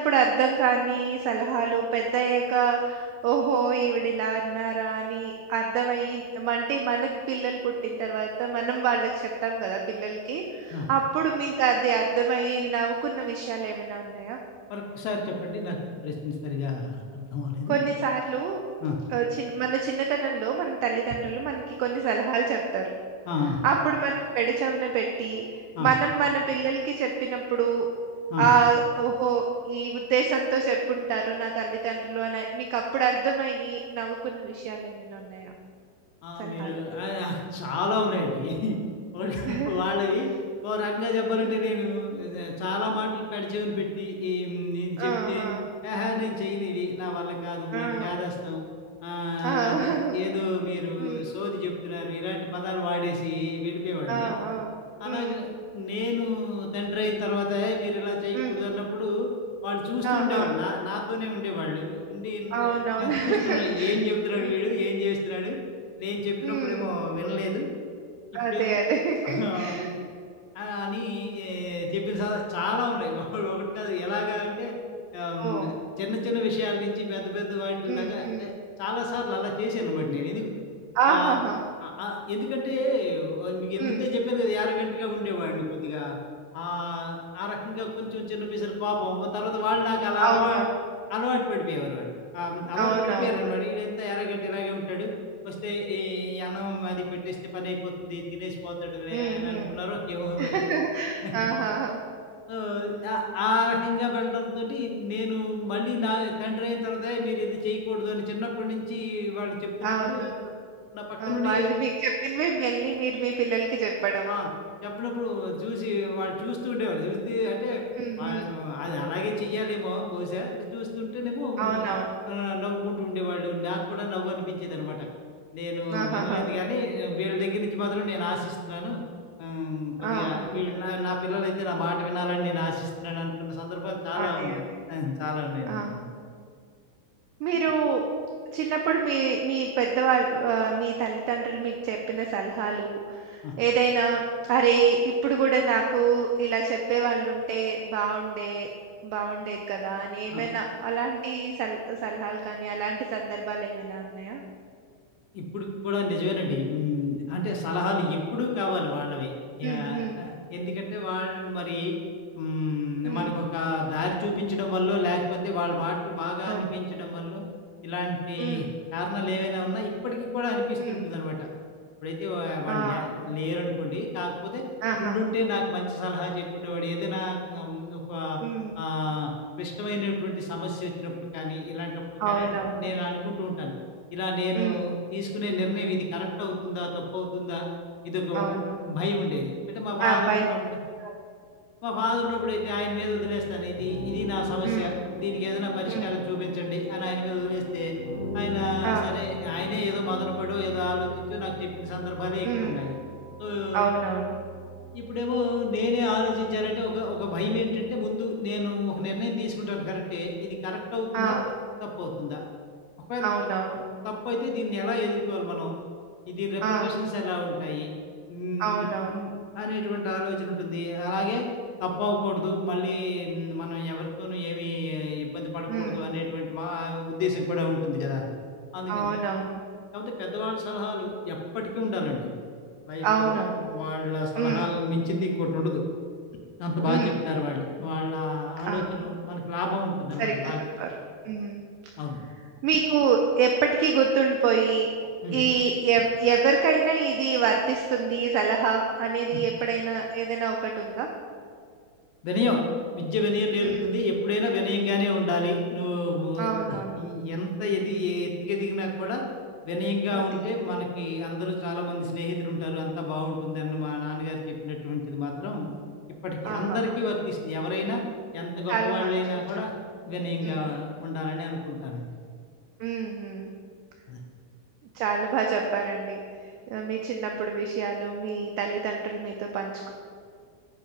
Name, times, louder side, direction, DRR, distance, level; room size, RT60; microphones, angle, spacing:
voice 1, 0.0-14.4 17.7-18.6 19.1-22.9 23.6-27.9 28.4-35.5 36.4-36.8 39.4-39.8 41.4-41.6 45.0-45.7 47.7-48.2 49.4-50.1 51.0-51.3 54.1-54.8 55.0-55.5 58.3-58.5 60.0-60.5 62.5-64.0 64.4-64.6 66.4-66.9 68.3-69.9 75.4-75.7 77.9-78.5 81.0-81.6 83.8-84.0 90.2-90.7 92.8-93.4 99.1-99.8 100.4-102.0 109.8-110.5 111.2-114.4 118.0-118.5 121.6-122.1 125.9-126.5 130.0-130.7 134.2-134.6 135.7-136.0 137.4-138.0 138.5-148.7 149.0-154.4 159.6-160.2 163.0-163.3 166.5-166.8 168.4-168.8 170.8-171.1 172.7-173.1 174.8-175.2 178.4-178.8 182.2-182.9 184.5-184.9 188.3-188.8 190.0-190.5 191.0-191.2 194.6-194.9 195.9-196.1 198.8-199.1 202.4-202.9 203.7-204.4 211.1-211.5 213.2-213.8 216.6-217.0 218.6-219.2 225.7-226.1 228.9-229.6 233.0-233.7 234.4-234.7 236.9-237.2 238.6-239.1 240.2-240.5 240.8-240.9 241.3-241.7 242.6-244.9 245.3-251.1 253.6-253.8 256.4-257.0 260.1-260.2 266.5-266.8 268.7-269.2 270.4-270.7 272.8-273.5 275.0-276.2 276.7-279.9, right 6 dB, 90° right, 2 dB, 2.3 m, -27 dB
voice 2, 14.7-15.8 16.0-17.8 18.8-19.0 23.3-23.6 25.8-25.9 28.3-28.5 36.2-38.8 39.1-40.3 40.6-45.5 45.8-48.6 49.0-54.3 55.0-55.5 55.7-59.3 59.6-65.6 66.0-67.7 68.5-68.8 69.2-70.0 70.6-74.7 75.1-78.5 78.8-80.5 81.1-81.4 81.8-86.2 86.5-90.6 91.1-95.1 95.5-100.6 101.2-101.5 102.5-110.2 110.9-111.8 114.3-114.5 114.8-117.8 118.2-121.9 122.3-125.1 125.5-129.0 129.4-136.0 143.4-143.6 150.3-150.4 155.3-162.0 162.4-167.5 167.8-171.5 172.0-174.6 175.0-178.4 178.8-179.3 179.6-183.7 184.1-187.7 188.0-190.8 191.8-198.0 198.3-203.0 203.4-203.9 204.9-211.4 211.8-212.4 213.1-213.3 214.0-215.7 216.3-217.9 218.3-219.3 219.6-221.5 221.8-228.2 228.7-229.1 229.9-232.3 232.9-235.8 236.6-240.6 242.0-242.2 245.2-245.4 249.3-249.4 252.2-252.6 252.9-259.2 259.6-265.7 266.2-268.0 268.3-269.7 270.1-272.1 274.1-274.2, left 2 dB, 80° left, 1 dB, 2.7 m, -29 dB
sound 1, 191.9-207.7, left 2 dB, 70° right, 1.3 m, -38 dB
10.5 x 4.8 x 5.2 m, 2.1 s
omnidirectional pair, 5.4 m